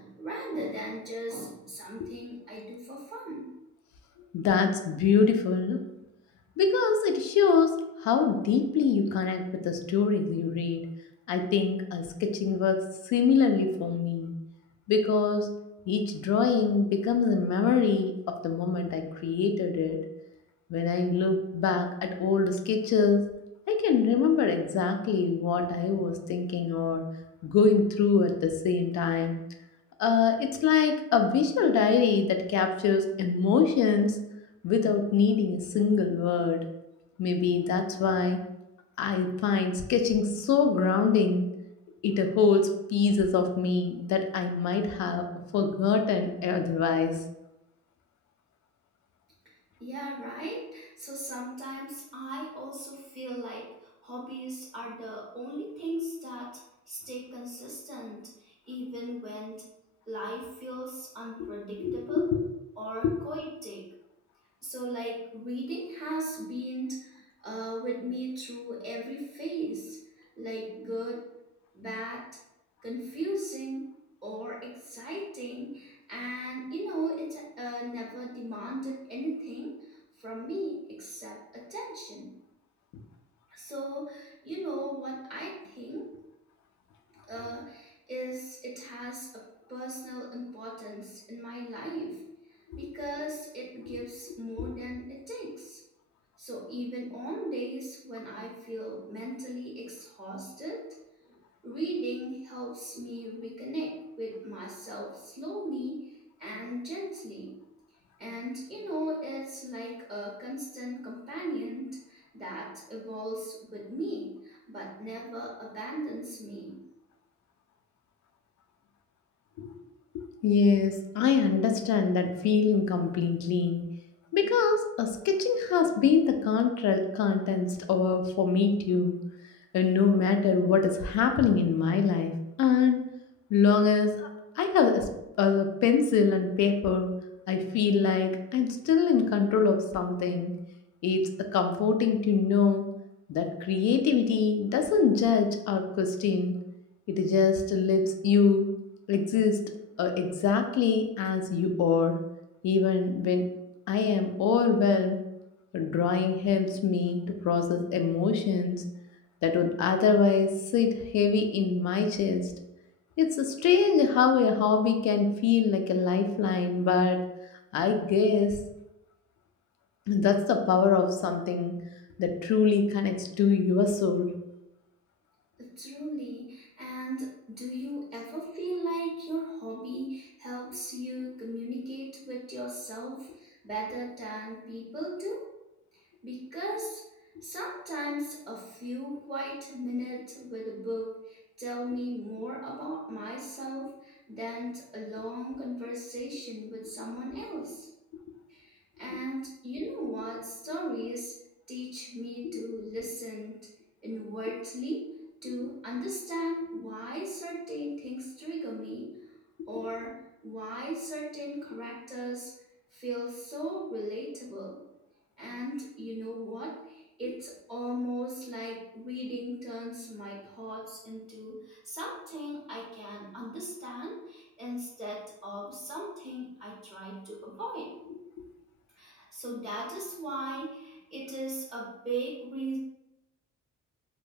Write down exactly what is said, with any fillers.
rather than just something I do for fun. That's beautiful because it shows how deeply you connect with the stories you read. I think uh, sketching works similarly for me because each drawing becomes a memory of the moment I created it. When I look back at old sketches, I can remember exactly what I was thinking or going through at the same time. Uh, it's like a visual diary that captures emotions without needing a single word. Maybe that's why I find sketching so grounding. It holds pieces of me that I might have forgotten otherwise. Yeah, right. So sometimes I also feel like hobbies are the only things that stay consistent even when life feels unpredictable or chaotic. So, like, reading has been uh, with me through every phase, like good, bad, confusing, or exciting. And, you know, it uh, never demanded anything from me except attention. So, you know, what I think uh, is it has a personal importance in my life because it gives more than it takes. So even on days when I feel mentally exhausted, reading helps me reconnect with myself slowly and gently. And you know, it's like a constant companion that evolves with me but never abandons me. Yes, I understand that feeling completely because uh, sketching has been the contra- contest uh, for me too. Uh, no matter what is happening in my life, and long as I have a, s- a pencil and paper, I feel like I'm still in control of something. It's uh, comforting to know that creativity doesn't judge or question, it just lets you exist uh, exactly as you are. Even when I am overwhelmed, drawing helps me to process emotions that would otherwise sit heavy in my chest. It's strange how a hobby can feel like a lifeline, but I guess that's the power of something that truly connects to your soul. Truly. And do you ever feel like your hobby helps you communicate with yourself better than people do? Because sometimes a few quiet minutes with a book tell me more about myself than a long conversation with someone else. And you know what? Stories teach me to listen inwardly to understand why certain things trigger me or why certain characters feel so relatable. And you know what? It's almost like reading turns my thoughts into something I can understand instead of something I try to avoid. So that is why it is a big reason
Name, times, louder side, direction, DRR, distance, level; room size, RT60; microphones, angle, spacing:
voice 1, 0.0-3.5 49.4-49.5 49.8-59.6 60.1-62.3 62.8-63.8 64.6-71.2 71.7-72.2 72.8-73.9 74.2-82.3 83.5-86.1 87.3-89.4 89.7-92.2 92.5-95.8 96.4-100.8 101.2-101.3 101.6-107.6 108.2-116.8 175.6-185.4 185.9-197.9 198.5-201.3 201.7-203.6 204.0-205.1 205.4-209.3 209.7-210.1 210.4-212.5 212.9-214.8 215.4-227.9 229.0-232.8, equal, 20° right, -5 dB, 0.8 m, -38 dB
voice 2, 4.3-5.8 6.6-10.9 11.3-14.3 14.9-15.5 15.9-20.0 20.7-23.2 23.7-27.1 27.4-29.4 30.0-34.2 34.6-36.6 37.2-38.4 39.0-41.5 42.0-47.2 61.4-61.5 61.8-62.4 94.6-94.7 119.6-119.8 120.1-123.9 124.3-129.2 129.7-132.3 132.6-133.0 133.5-134.3 134.6-135.1 135.4-137.1 137.5-140.6 141.0-142.9 143.3-146.6 147.1-148.7 149.1-149.6 150.0-152.2 152.6-153.5 153.9-155.2 155.7-158.8 159.4-162.5 163.2-167.2 167.7-168.6 170.1-171.8 172.2-174.4 202.4-202.6, left 5 dB, 70° left, 6 dB, 0.4 m, -25 dB
2.2 x 2.1 x 3.3 m, 0.91 s
cardioid pair, 90°, 30 cm